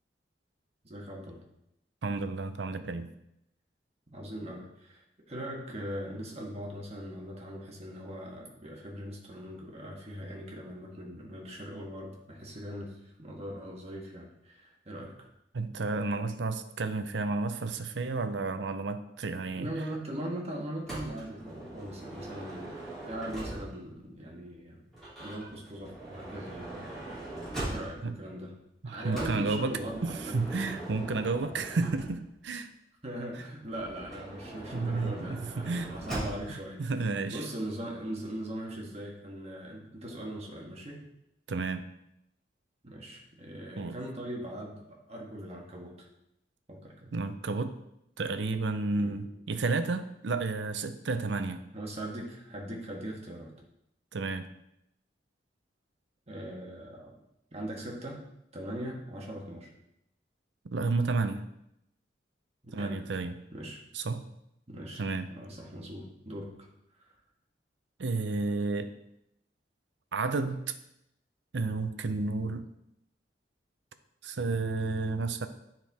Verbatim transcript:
ازيك يا عبد الله؟ الحمد لله، انت عامل ايه يا كريم؟ عظيم أوي. إيه رأيك آه، نسأل بعض مثلا معلومات عامة بحيث إن هو بيبقى فيها برين ستورمنج، بيبقى فيها يعني كده معلومات من من الشرق والغرب، بحس كده إن الموضوع يبقى ظريف يعني. إيه رأيك؟ انت المعلومات اللي عايز تتكلم فيها معلومات فلسفية ولا معلومات لا، يعني؟ معلومات معلومات معلومات عامة عادي خالص، يعني مثلا يعني مثلا يعني أيام قوس والحاجات دي يعني. إيه رأيك في الكلام ده؟ ممكن وقريب من الشرق اجاوبك. والغرب يعني. ممكن اجاوبك. لا لا لا، مش مش الدرجة دي يعني. هصعب عليك شوية. بص، ماشي. النظام النظام النظام هيمشي ازاي؟ كان انت سؤال وانا سؤال، ماشي. تمام. ماشي. إيه، قول. كم طيب عدد أرجل العنكبوت؟ فكر كده. العنكبوت تقريبا مم. يا ثلاثة، لا يا ستة تمانية. أنا بس هديك هديك هديك اختيارات. تمام. إيه، عندك ستة، تمانية، عشرة، اتناشر. لا هم تمانية. تمانية جامد. تقريبا. ماشي. صح. ماشي، تمام. اه صح مظبوط، دورك. إيه عدد، آه، ممكن نقول س- مثلا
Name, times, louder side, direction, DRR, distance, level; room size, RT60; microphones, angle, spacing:
voice 1, 0.8-1.4 4.1-15.3 19.6-24.8 25.2-26.8 27.7-28.5 28.8-30.4 33.0-41.0 42.8-46.1 46.7-47.1 49.0-49.2 51.7-53.5 56.3-57.1 57.5-58.2 58.5-59.7 62.6-63.0 63.5-63.8 64.7-65.0 65.3-66.5, right 1 dB, 35° right, 0 dB, 1.5 m, -40 dB
voice 2, 2.0-3.1 15.5-19.7 28.0-28.1 28.8-32.7 34.7-35.9 36.8-37.4 41.5-41.8 43.8-44.0 47.1-47.7 48.2-51.6 54.1-54.5 60.6-61.5 62.7-63.4 63.9-64.2 65.0-65.3 68.0-68.9 70.1-70.7 71.5-72.7 74.2-75.5, right 3 dB, 90° right, 10 dB, 0.6 m, -31 dB
Motor vehicle (road) / Sliding door, 20.9-24.0 24.9-28.2 29.1-32.4 33.6-36.6, right 1 dB, ahead, 3.0 m, -41 dB
9.7 x 4.5 x 3.5 m, 0.81 s
head